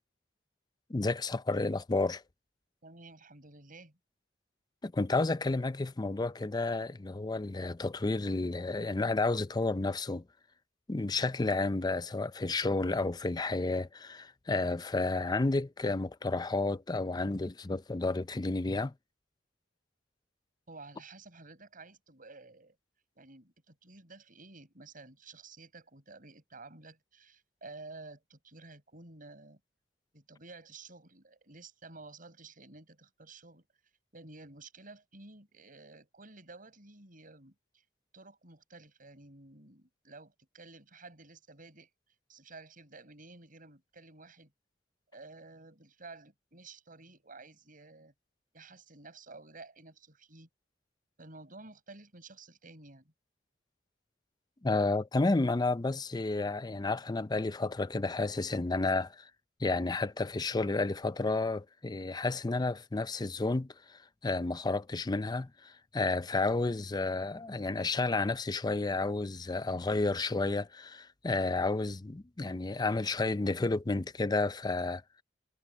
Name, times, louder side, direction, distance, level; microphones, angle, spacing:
voice 1, 0.9-2.2 4.8-10.2 10.9-18.9 54.6-59.3 59.6-75.0, left 3 dB, 20° left, 0.5 m, -31 dB
voice 2, 2.8-4.0 20.7-22.8 23.2-29.6 30.1-33.7 34.1-37.8 38.1-41.9 42.3-44.5 45.1-48.1 48.5-50.5 51.2-53.1, right 3 dB, 50° right, 7.5 m, -52 dB
head